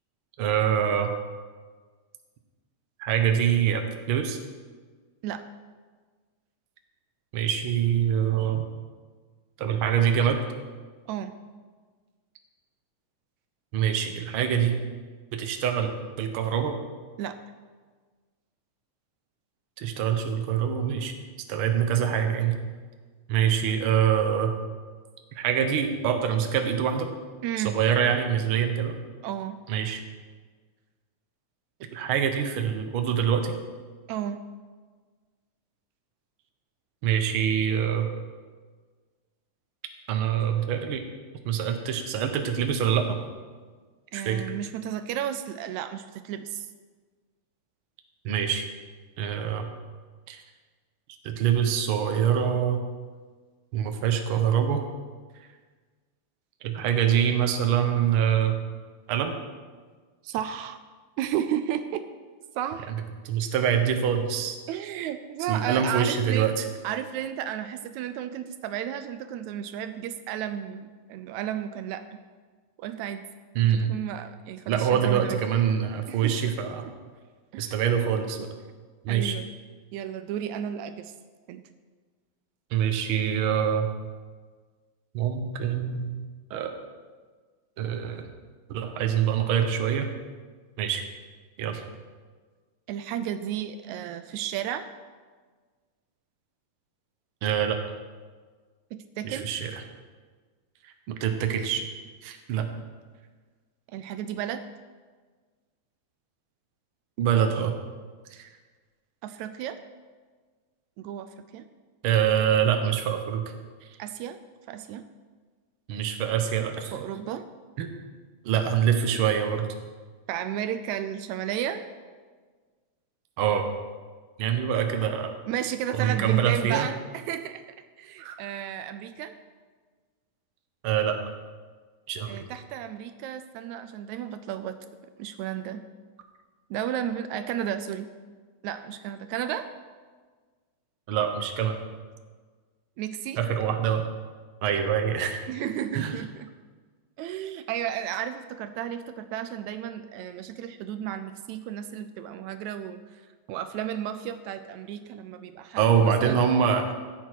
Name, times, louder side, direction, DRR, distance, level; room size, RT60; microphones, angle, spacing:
voice 1, 0.4-1.1 3.0-4.4 7.3-8.7 9.6-10.4 13.7-14.8 15.3-15.9 16.2-16.8 19.8-21.1 21.5-22.6 23.3-24.5 25.3-27.1 27.6-29.0 29.7-30.0 31.9-33.5 37.0-38.1 40.1-41.0 41.4-43.2 44.1-44.4 48.2-48.7 49.2-49.7 50.3-50.4 51.2-52.8 53.7-54.8 56.6-58.6 59.1-59.4 62.9-64.6 65.5-66.6 73.5-73.9 74.7-76.9 77.6-78.5 79.0-79.3 82.7-83.9 85.1-86.1 86.5-86.7 87.8-88.3 88.7-90.1 90.8-91.0 91.6-91.8 97.4-97.8 99.2-99.7 101.1-101.9 102.2-102.7 107.2-107.7 108.3-108.5 112.0-113.4 115.9-116.9 117.8-117.9 118.4-119.7 123.4-123.7 124.4-125.3 125.9-126.9 128.2-128.4 130.8-131.2 132.1-132.4 141.1-141.8 143.4-144.0 144.6-145.4 145.9-146.1 155.8-156.9, right 8 dB, 60° right, 5 dB, 1.5 m, -25 dB
voice 2, 27.4-27.8 29.2-29.6 34.1-34.4 44.1-46.7 60.2-60.8 61.2-62.0 62.6-62.9 64.7-66.5 66.8-72.1 72.8-73.2 73.7-75.4 76.1-76.3 76.8-76.9 77.5-77.8 79.1-79.5 79.9-81.1 81.5-81.6 85.6-85.7 92.9-94.9 98.9-99.5 103.9-104.6 109.2-109.8 111.0-111.7 114.0-114.4 114.7-115.0 116.9-117.4 120.3-121.9 125.5-129.3 132.3-134.8 135.0-135.8 136.7-138.1 138.6-139.7 143.0-143.4 145.5-146.5 147.2-153.2 153.5-156.6, right 10 dB, 80° right, 10 dB, 1.9 m, -33 dB
14.5 x 8.4 x 4.6 m, 1.5 s
omnidirectional pair, 3.3 m